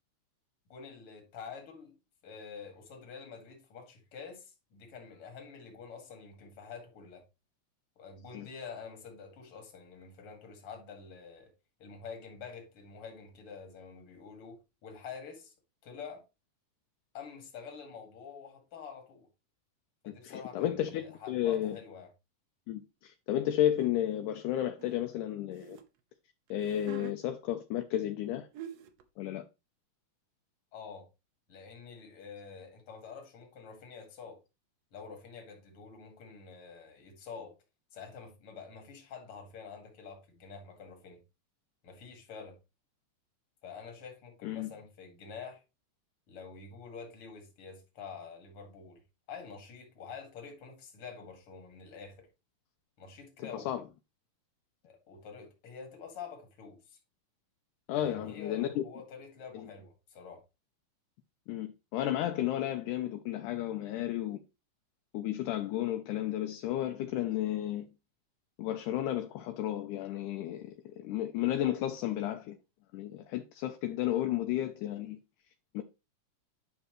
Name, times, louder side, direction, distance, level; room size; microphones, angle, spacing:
voice 1, 0.7-2.0 2.2-7.2 8.0-11.5 11.8-15.5 15.8-16.2 17.1-19.3 20.0-22.1 30.7-31.1 31.5-34.4 34.9-37.6 37.9-41.2 41.8-42.6 43.6-45.6 46.3-49.0 49.3-52.3 53.0-53.8 54.8-57.0 57.9-60.4, left 5 dB, 45° left, 2.6 m, -47 dB
voice 2, 20.1-21.8 22.7-25.8 26.5-28.5 29.2-29.4 44.4-44.7 53.4-53.8 57.9-58.8 59.5-59.7 61.5-64.4 65.1-67.9 68.6-72.6 72.9-75.2 75.7-75.8, left 12 dB, 80° left, 2.0 m, -33 dB
sound 1, 23.8-24.0 24.6-25.8 26.5-27.2 28.2-28.3 28.5-29.0, right 10 dB, 85° right, 1.4 m, -46 dB
9.7 x 5.7 x 3.1 m
omnidirectional pair, 3.9 m